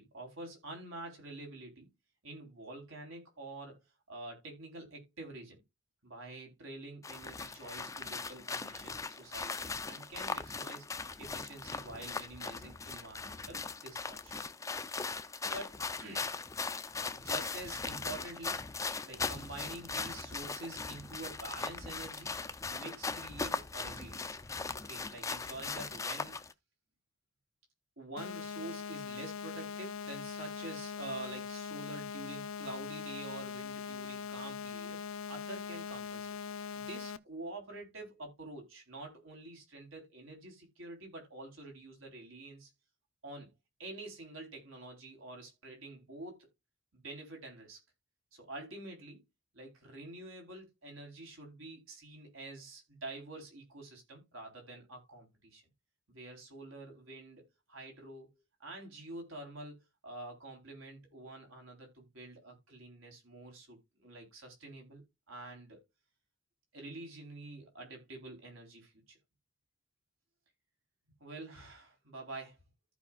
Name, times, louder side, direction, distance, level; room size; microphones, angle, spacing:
voice 1, 0.0-1.9 2.2-5.6 6.0-14.3 15.5-16.3 17.1-18.6 19.0-22.3 22.6-24.4 24.7-26.4 28.0-36.3 36.8-42.7 43.2-43.5 43.8-46.5 46.9-47.8 48.3-49.2 49.5-55.6 56.1-58.3 58.6-65.8 66.7-69.2 71.2-72.6, right 2 dB, 75° right, 3.8 m, -47 dB
sound 1, 7.0-26.5, left 4 dB, 15° left, 0.5 m, -39 dB
sound 2, 28.2-37.2, left 6 dB, 85° left, 0.6 m, -41 dB
14.0 x 5.1 x 2.4 m
head